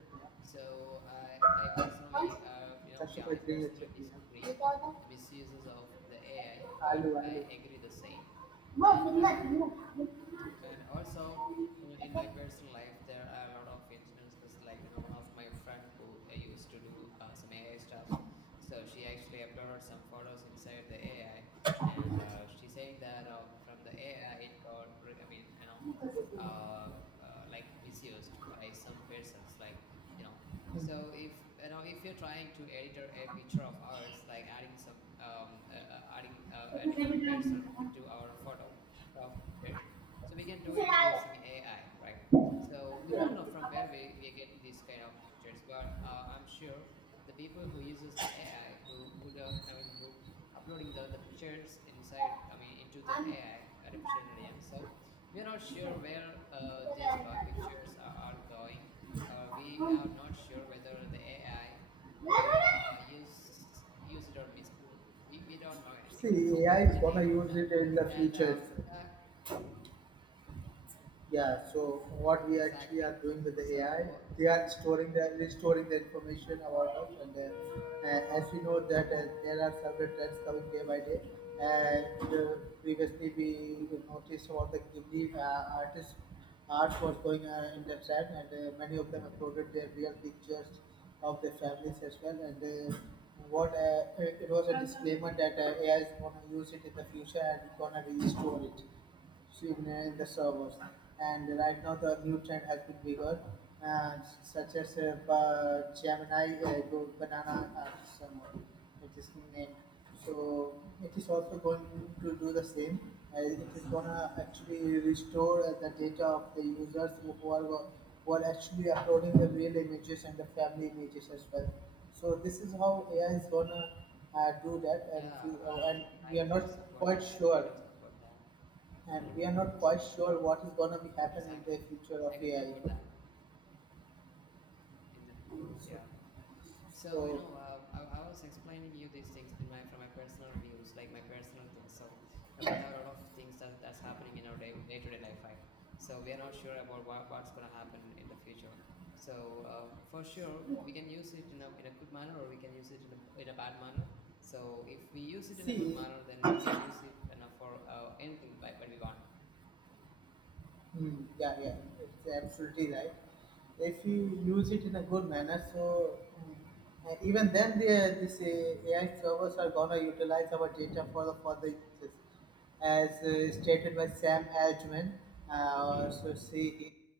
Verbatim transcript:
So I, I personally have you know challenges to disagree misuses of the A I, but I agree the same. And uh, and also uh, in my personal life there are a lot of instances like you know one of my friend who uh, used to do uh, some A I stuffs. So she actually uploaded some photos inside the A I, and uh, she's saying that uh, from the A I it got re- I mean you know uh, uh, like misused by some persons like you know so if you know if you're trying to edit a a picture of ours like adding some um, uh, uh, adding uh, a different person into our photo profile picture, so we can do it using A I, right? So we don't know from where we, we are getting these kind of pictures, but uh, I'm sure the people who uses the A I, who who the, I mean who uploading the, the pictures inside, I mean into the A I, artificial intelligence. So we are not sure where uh, these uh, pictures are, are going. Uh, we are not sure whether the A I will uh, use use it or misuse it. We, we don't know anything. See, A I is gonna Anything, use you it know. in the And future. uh, for that, Yeah, so what we actually are exactly. doing with the A I, So they are storing the restoring the information about us, and uh, uh, as you know that uh, there are several trends coming day by day. And uh, previously we noticed about the Ghibli uh, artist art was going uh, in the trend, and uh, many of them uploaded their real pictures of their families as well. And uh, what uh, it it was a disclaimer that uh, A I is gonna use it in the future and gonna restore it in, in the servers. And right now the new trend has been bigger, and such as uh, Ba- Gemini uh, Go- Banana uh, someone it is named. So it is also going to do the same. Uh, it is gonna actually restore uh, the data of the users who who are go- who are actually uploading the real images and the family images as well. So this is how A I is gonna uh, do that, and yeah, we, uh, and I we I are not can support quite that. I can sure support that. and we are not quite sure what is going to be happening in the Exactly. future I of can A I. support that. Exactly. So, Yeah. So you know, so uh, I, I was explaining you these things in my from my personal views, like my personal things. So you know, we have a lot of things that that's happening in our day day to day life, right? So we are not sure about what, what's going to happen in the future. So uh, for sure, we can use it in a in a good manner, or we can use it in a in a bad manner. So if we use it in a good see, manner, then we can use it enough for uh, anything by when we want. hmm, yeah, yeah, it's absolutely right. If you use it in a good manner, so mm, uh, even then, the this uh, A I servers are gonna utilize our data for the further uses, as uh, stated by Sam Altman. Uh, so see.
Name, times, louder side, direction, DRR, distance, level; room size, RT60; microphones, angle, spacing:
voice 1, 0.4-4.6 5.0-8.3 8.9-9.4 10.6-11.4 11.8-18.1 18.6-25.8 26.3-29.7 30.2-30.4 30.8-38.7 39.1-39.3 39.6-39.8 40.3-42.2 42.7-45.1 45.4-46.9 47.2-50.2 50.5-58.9 59.3-61.8 62.3-65.0 65.2-66.3 66.9-67.6 68.1-69.1 69.5-69.9 72.5-73.1 73.6-74.2 77.5-77.7 82.9-83.0 89.0-90.3 90.6-90.7 109.5-109.6 117.1-117.4 119.9-120.1 125.2-126.7 126.9-128.4 129.0-129.9 131.4-131.8 132.3-133.1 135.1-135.3 135.6-136.2 136.5-145.6 146.0-148.8 149.2-154.1 154.4-159.2 160.0-160.2 161.7-162.2 165.3-165.5 166.5-166.9 168.5-169.0 170.8-171.4 173.4-174.0 175.8-176.7, left 4 dB, 45° left, 5 dB, 1.5 m, -50 dB
voice 2, 1.4-2.4 3.3-3.7 4.4-4.9 6.8-7.4 8.8-9.7 10.0-10.1 10.4-10.5 11.4-11.7 12.1-12.2 18.1-18.2 21.6-22.3 25.8-26.4 33.3-33.4 36.8-37.9 39.7-39.8 40.8-41.2 42.3-42.5 43.1-43.4 43.6-43.9 48.2-48.3 49.5-49.6 52.2-52.4 53.1-53.3 54.0-54.2 55.8-55.9 56.9-57.7 59.1-60.0 62.2-63.0 66.2-68.6 69.5-69.6 71.3-74.1 74.4-77.5 78.0-81.2 81.6-82.6 82.9-84.2 84.5-84.7 85.1-85.9 86.7-90.1 90.5-90.6 91.2-91.9 92.2-93.0 93.5-96.6 97.1-98.7 99.6-100.7 101.2-103.4 103.8-104.2 104.5-107.1 107.3-108.0 109.6-109.7 110.3-110.7 111.3-113.0 113.3-113.6 113.9-114.3 114.7-117.9 118.3-120.2 120.6-121.1 121.5-121.6 122.2-123.9 124.3-126.0 126.3-126.6 127.0-127.7 129.1-131.8 132.1-132.9 135.5-135.7 137.1-137.4 142.6-142.8 150.7-150.8 155.7-156.0 156.4-156.9 160.9-161.8 162.3-163.1 163.8-166.2 167.1-171.8 172.8-175.1 175.5-176.9, right 5 dB, 30° right, 8 dB, 0.5 m, -33 dB
Wind instrument woodwind instrument, 77.5-82.7, left 10 dB, 80° left, 3.6 m, -45 dB
sound 1, 113.5-118.9, right 1 dB, 5° left, 1.6 m, -58 dB
11.5 x 5.5 x 8.6 m, 0.94 s
cardioid pair, 110°, 17 cm